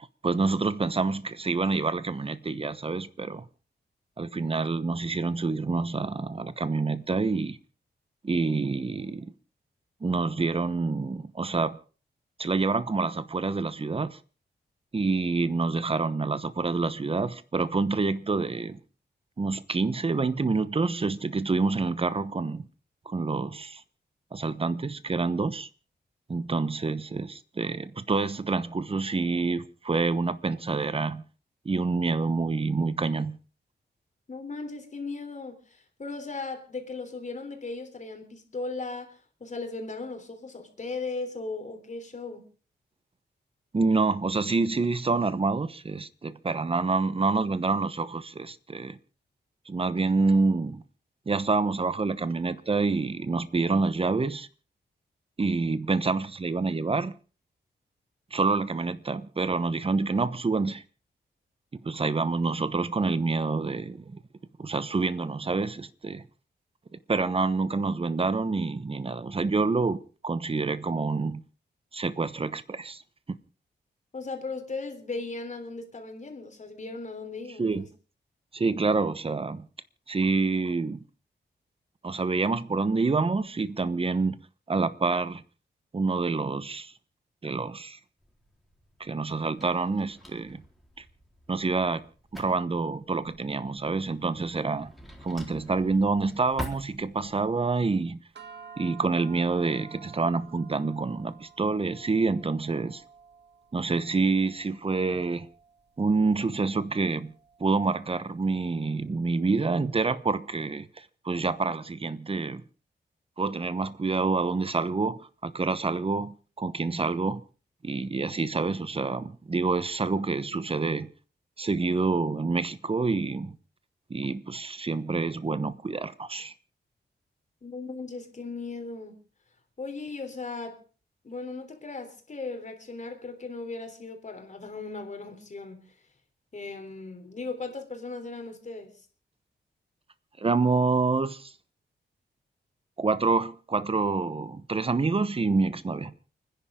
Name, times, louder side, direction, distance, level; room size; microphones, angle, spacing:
voice 1, 0.2-3.4 4.2-7.6 8.2-9.3 10.0-11.8 12.4-14.2 14.9-18.8 19.4-22.7 23.1-23.8 24.3-25.7 26.3-31.2 31.6-33.4 43.7-49.0 49.7-50.8 51.3-54.5 55.4-57.1 58.3-60.8 61.7-64.2 64.6-66.2 67.1-71.4 71.9-73.0 73.3-73.4 77.6-77.8 78.5-79.7 80.1-81.0 82.0-84.4 84.7-85.4 85.9-86.9 87.4-88.0 89.0-90.6 91.5-92.0 92.3-94.9 95.2-98.2 98.8-103.0 103.7-105.5 106.0-107.3 107.6-112.6 113.4-117.4 117.8-121.1 121.6-123.6 124.1-126.5 140.4-141.5 143.0-146.1, right 4 dB, 30° right, 1.0 m, -27 dB
voice 2, 34.3-42.4 74.1-77.9 127.6-129.2 129.8-130.8 131.2-135.8 136.5-138.9, left 3 dB, 40° left, 3.5 m, -37 dB
Drawer open or close, 88.2-97.5, equal, ahead, 4.0 m, -46 dB
sound 1, 98.4-108.8, right 6 dB, 70° right, 1.9 m, -52 dB
29.5 x 10.5 x 3.8 m
wide cardioid pair, 100°, 19 cm